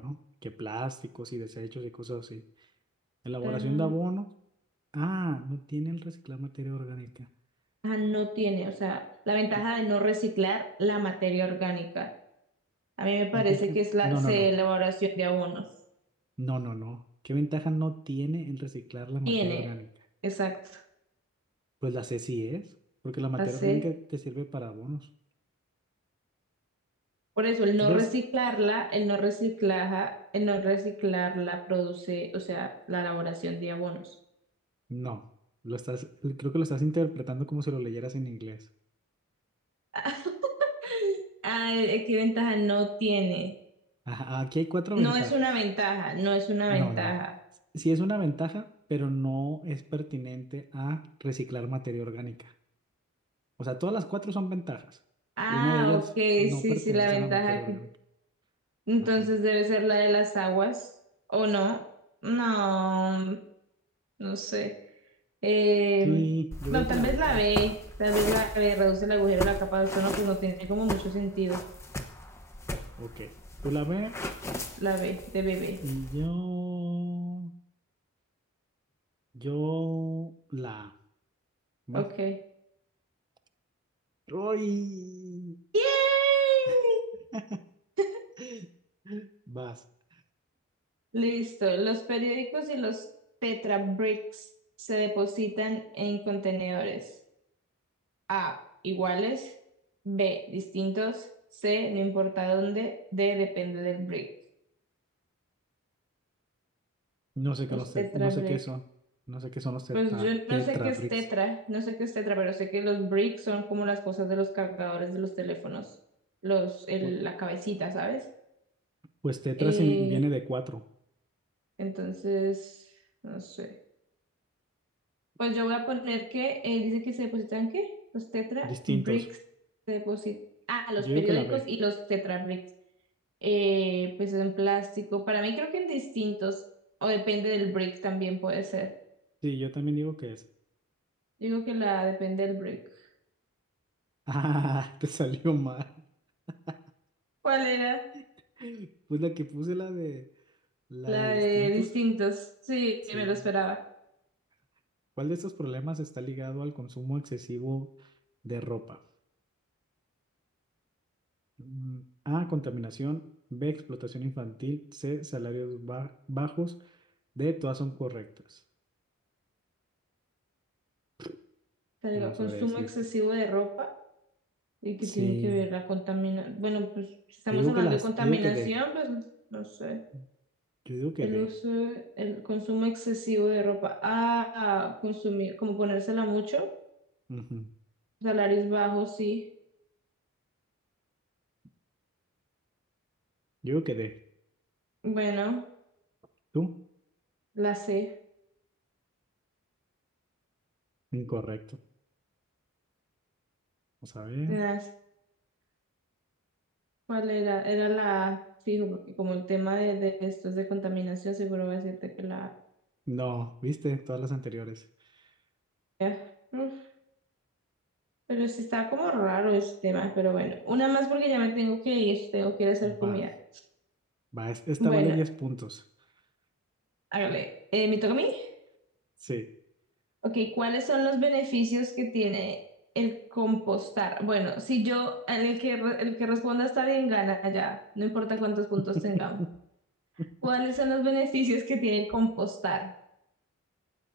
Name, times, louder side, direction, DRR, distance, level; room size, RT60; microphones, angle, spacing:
voice 1, 0.0-2.4 3.2-4.2 4.9-7.3 13.3-13.8 14.0-14.5 16.4-19.9 21.8-22.6 23.0-25.1 27.8-28.0 34.9-35.2 35.6-38.6 44.1-45.3 46.7-47.1 47.7-52.5 53.6-55.0 55.5-56.1 56.4-57.9 66.0-67.4 73.0-73.3 73.6-74.2 75.8-77.5 79.3-80.9 81.9-82.1 84.3-85.6 86.7-86.8 87.3-87.6 88.4-88.7 89.1-89.8 107.4-108.8 109.3-111.1 117.0-117.2 119.2-120.8 128.6-129.3 131.0-131.6 139.4-140.4 144.3-145.9 146.7-146.8 148.1-148.2 148.6-150.2 150.9-151.9 153.1-153.3 155.2-157.9 158.4-159.0 161.6-163.2 163.5-166.7 167.4-168.6 171.2-171.3 172.1-172.9 175.0-175.7 177.5-178.7 180.1-180.2 180.9-181.5 187.3-187.7 193.6-194.2 196.5-196.7 201.1-201.6 204.0-204.6 213.1-214.8 222.8-223.2 224.3-225.8 229.2-229.5 238.9-239.0 239.4-239.5 240.2-240.3, right 1 dB, 20° right, 10 dB, 0.6 m, -32 dB
voice 2, 3.4-3.9 7.8-12.1 13.0-15.6 19.3-19.6 20.2-20.6 23.4-23.8 27.4-34.1 39.9-43.6 45.0-47.3 55.4-57.8 58.9-60.9 61.3-61.8 62.2-63.4 64.2-64.7 65.4-66.3 66.7-71.6 74.8-75.8 81.9-82.4 85.7-87.0 88.1-88.2 91.1-93.0 93.4-94.5 94.9-97.0 98.3-99.5 100.0-101.3 101.6-104.2 107.7-108.6 109.9-115.8 116.4-118.2 119.6-120.2 121.8-122.7 123.2-123.7 125.4-127.9 128.1-129.2 129.9-130.4 130.7-132.6 133.4-136.6 137.0-138.9 141.4-142.8 147.4-148.0 151.1-153.8 172.0-173.9 174.8-177.1 177.5-179.2 179.5-180.0 181.2-186.7 188.2-189.4 195.0-195.6 197.6-198.1 204.5-204.8 207.1-208.4 208.7-212.5 216.0-216.2 216.5-216.8 218.3-223.3 224.8-225.1 227.1-228.5 230.2-232.5 232.9-239.4 240.4-242.9, right 2 dB, 65° right, 2 dB, 1.3 m, -28 dB
sound 1, 66.5-76.3, left 1 dB, 10° left, 1.0 m, -37 dB
26.0 x 12.5 x 2.7 m, 0.80 s
head